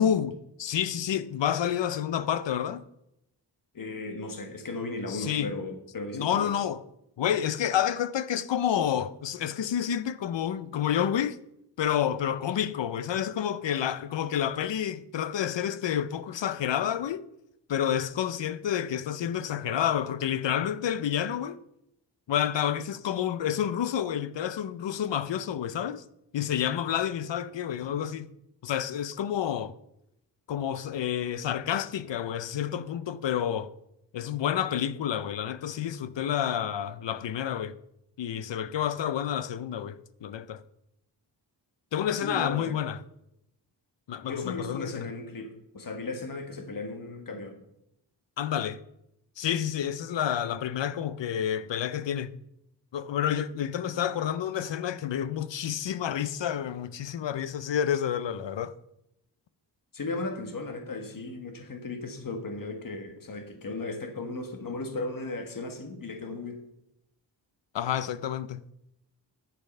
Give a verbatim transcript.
Uh, sí, sí, sí, va a salir la segunda parte, ¿verdad? Eh, no sé, es que no vi ni la uno, Sí. pero, pero dicen que No, no, está buena. no. Güey, es que haz de cuenta que es como. Es es que sí se siente como un, como John Wick, pero, pero cómico, güey. ¿Sabes? Como que la, como que la peli trata de ser este un poco exagerada, güey. Pero es consciente de que está siendo exagerada, güey. Porque literalmente el villano, güey. Bueno, el antagonista es como un, es un ruso, güey. Literal es un ruso mafioso, güey, ¿sabes? Y se llama Vladimir, ¿sabe qué, güey? O algo así. O sea, es, es como, como eh, sarcástica, güey, hasta cierto punto, pero es buena película, güey. La neta sí disfruté la, la primera, güey. Y se ve que va a estar buena la segunda, güey. La neta. Tengo una Sí, escena muy yo, buena. Me, me, yo me subí acordé de una sobre eso escena. también un clip. O sea, vi la escena de que se pelean en un camión. Ándale. Sí, sí, sí. Esa es la, la primera como que pelea que tiene. Pero yo ahorita me estaba acordando de una escena que me dio muchísima risa, güey. Muchísima risa. Sí, deberías de verla, la verdad. Sí me llama la atención, la neta, y sí, mucha gente vi que se sorprendió de que, o sea, de que qué onda este actor, no, no me lo esperaba una reacción así y le quedó muy bien. Ajá, exactamente.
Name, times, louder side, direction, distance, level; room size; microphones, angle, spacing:
voice 1, 0.0-2.8 5.1-5.5 6.1-6.8 7.2-11.4 11.8-17.2 17.7-21.6 22.3-26.0 26.3-28.3 28.6-29.8 30.5-33.7 34.1-37.8 38.2-40.6 41.9-43.0 44.1-45.1 48.4-48.8 49.4-52.3 52.9-58.7 67.7-68.6, left 9 dB, 80° left, 0.7 m, -29 dB
voice 2, 3.7-6.6 42.1-42.8 44.3-47.6 59.9-66.6, left 2 dB, 50° left, 1.6 m, -36 dB
11.0 x 7.7 x 5.4 m
wide cardioid pair, 165°, 43 cm